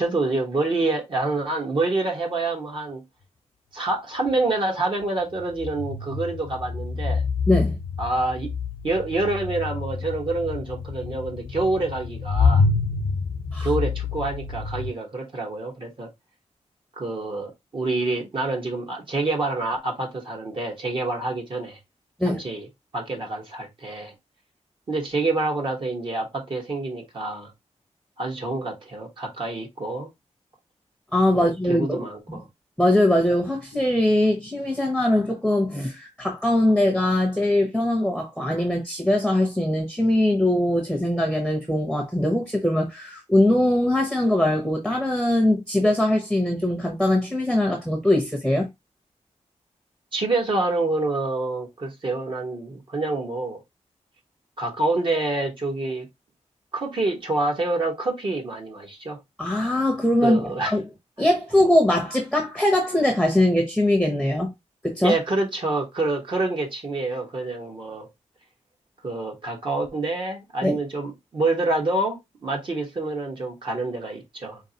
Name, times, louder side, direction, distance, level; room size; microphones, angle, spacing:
voice 1, 0.0-3.0 3.7-7.2 8.0-8.5 8.8-12.6 13.6-16.1 17.0-21.8 22.2-22.7 22.9-24.1 24.9-27.5 28.2-30.1 31.3-32.4 50.1-53.6 54.6-56.1 56.7-59.2 60.2-60.7 65.0-68.1 69.0-74.6, right 2 dB, 45° right, 1.3 m, -27 dB
sound 1, 4.3-4.4 5.3-14.9, left 4 dB, 80° left, 0.8 m, -27 dB
voice 2, 7.5-7.8 13.5-13.7 22.2-22.4 31.1-32.4 32.8-48.7 59.4-60.4 60.7-60.8 61.2-64.5 64.8-65.2 70.6-70.8, left 1 dB, 5° right, 0.8 m, -21 dB
4.6 x 3.2 x 2.8 m
wide cardioid pair, 175°, 12 cm